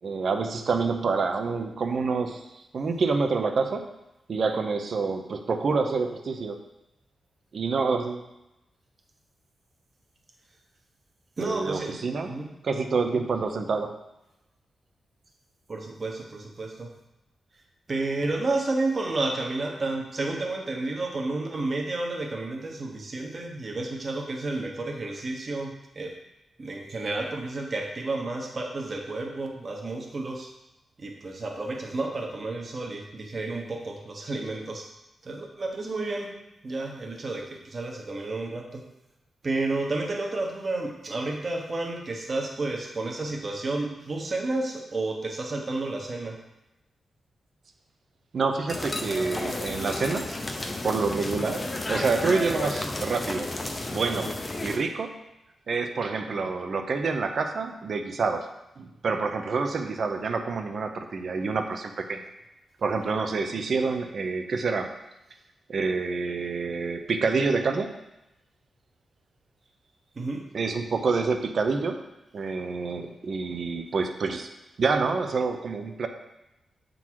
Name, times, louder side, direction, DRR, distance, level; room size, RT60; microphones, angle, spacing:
voice 1, 0.0-3.9 4.3-6.6 7.5-8.3 11.4-12.3 12.6-13.9 48.3-50.4 50.8-51.6 51.9-53.5 53.9-54.3 54.6-55.1 55.7-58.5 58.8-62.2 62.8-64.9 65.7-67.9 70.5-72.0 72.3-74.5 74.8-76.1, right 4 dB, 50° right, 6 dB, 0.6 m, -27 dB
voice 2, 11.4-12.5 13.0-13.2 15.7-16.9 17.9-26.1 26.6-30.5 31.0-34.9 35.2-36.3 36.6-38.8 39.4-46.4 70.1-70.4, right 2 dB, 35° right, 1 dB, 0.9 m, -31 dB
sound 1, 48.7-54.8, left 2 dB, 25° left, 0.6 m, -32 dB
7.3 x 3.9 x 4.6 m, 0.92 s
wide cardioid pair, 150°, 0 cm